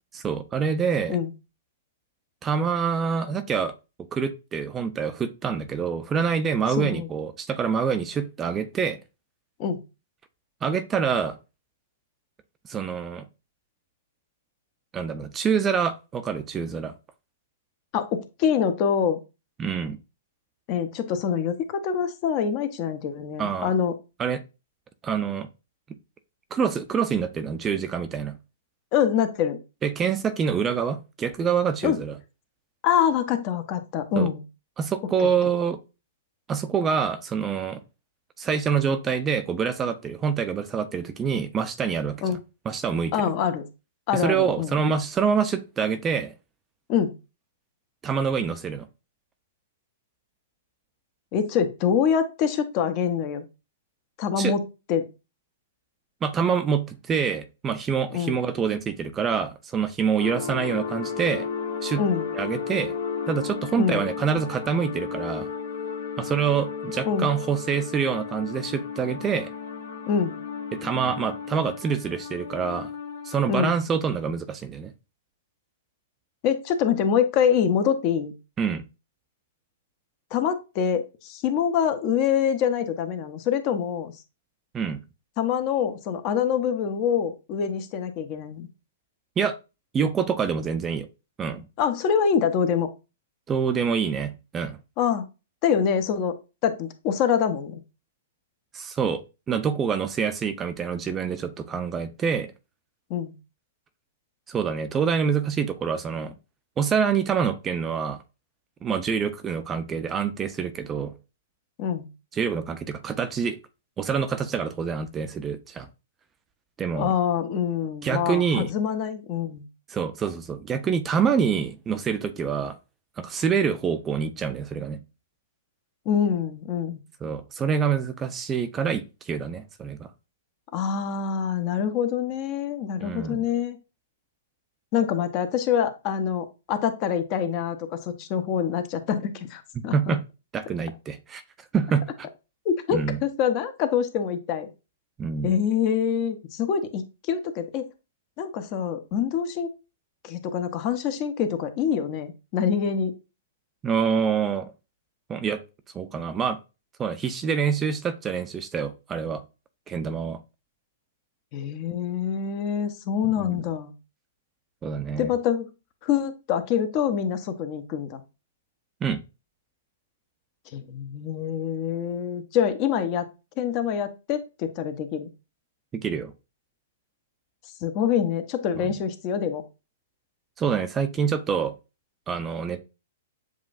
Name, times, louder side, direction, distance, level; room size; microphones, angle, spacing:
voice 1, 0.1-1.2 2.4-3.7 4.1-9.0 10.6-11.4 12.7-13.2 14.9-16.9 19.6-20.0 23.4-23.7 24.2-24.4 25.0-25.5 26.5-28.3 29.8-32.1 34.2-34.3 34.8-35.8 36.5-37.8 38.4-42.4 42.7-43.1 44.1-46.3 48.0-48.9 54.4-54.5 56.2-61.5 61.8-62.0 62.3-62.9 63.3-65.5 66.2-69.5 70.7-72.9 73.2-74.9 78.6-78.8 84.7-85.0 89.4-89.6 89.9-91.1 91.4-91.6 93.5-94.8 98.7-99.2 99.5-102.5 104.5-106.3 106.8-108.2 108.8-111.1 112.3-113.6 114.0-115.9 116.8-117.1 118.0-118.7 119.9-122.8 123.2-125.0 127.2-130.1 133.0-133.5 139.9-140.2 140.5-141.4 141.7-142.3 142.9-143.2 145.2-145.5 153.8-154.7 155.3-155.6 155.9-156.6 157.0-159.4 159.9-160.4 163.2-163.6 164.8-165.3 169.0-169.2 175.9-176.3 178.8-178.9 180.6-181.7 182.3-182.8, right 6 dB, 20° right, 0.5 m, -26 dB
voice 2, 6.7-7.1 9.6-9.8 17.9-19.2 20.7-23.9 28.9-29.6 31.8-32.0 32.8-34.4 35.2-35.3 42.2-42.4 43.1-43.7 44.1-44.7 46.9-47.1 51.3-53.4 54.2-55.1 58.1-58.4 62.0-62.3 63.8-64.0 67.1-67.3 70.1-70.4 73.5-73.8 76.4-78.3 80.3-84.1 85.4-88.7 91.8-92.9 95.0-95.3 95.6-96.4 96.6-97.8 103.1-103.3 111.8-112.1 116.9-119.6 126.1-127.0 130.7-133.8 134.9-140.2 142.6-144.7 145.4-147.9 148.4-149.7 150.2-153.1 161.5-163.9 165.2-165.7 166.0-168.2 170.7-173.3 173.6-175.3 177.8-179.6, left 8 dB, 40° left, 0.7 m, -25 dB
sound 1, 60.2-73.8, left 6 dB, 70° left, 1.0 m, -34 dB
7.2 x 2.5 x 2.5 m
hypercardioid pair, 120°, 0 cm